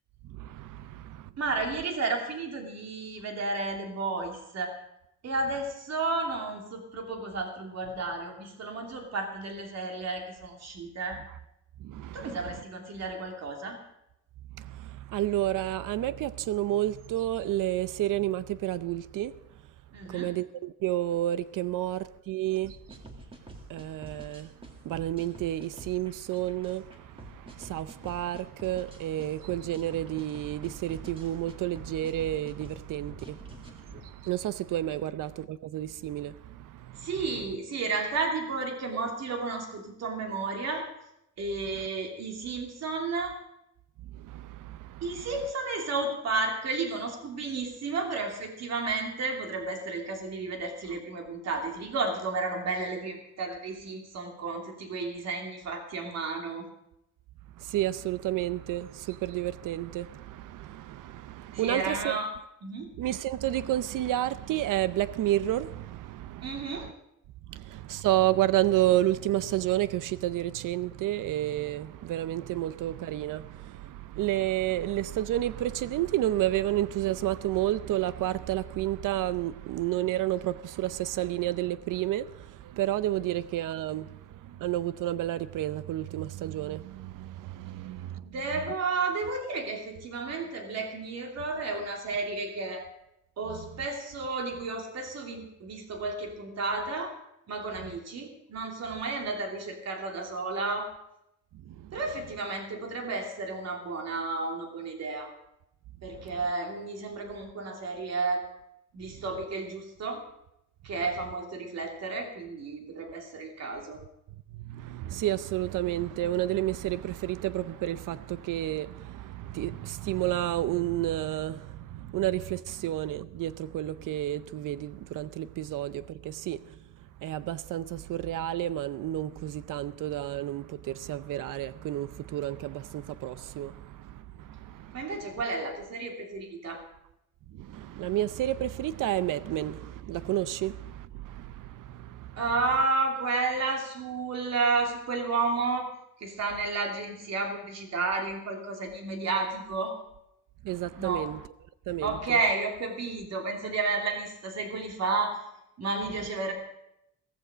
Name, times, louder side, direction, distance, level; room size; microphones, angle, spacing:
voice 1, 0.2-1.3 11.8-12.6 14.6-19.3 20.1-23.0 23.7-24.5 24.8-37.2 41.7-41.9 44.0-45.3 57.6-62.2 63.0-66.9 67.5-88.4 93.5-93.7 101.5-102.0 106.2-106.4 114.5-135.0 137.5-142.4 150.6-151.4 151.9-152.4, right 14 dB, 80° right, 0.6 m, -31 dB
voice 2, 1.4-4.7 5.2-11.2 12.1-13.8 19.9-20.3 37.0-40.9 41.4-43.4 45.0-56.6 61.5-62.3 62.6-62.9 66.4-66.9 88.2-92.9 93.4-97.1 97.5-100.9 101.9-105.3 106.0-108.4 108.9-110.2 110.8-114.0 134.9-136.8 142.4-145.9 146.2-149.9 151.0-151.2 152.0-155.4 155.8-156.5, right 3 dB, 55° right, 2.9 m, -32 dB
sound 1, 22.6-34.0, right 1 dB, 15° right, 2.0 m, -47 dB
15.0 x 14.5 x 5.1 m
cardioid pair, 165°, 31 cm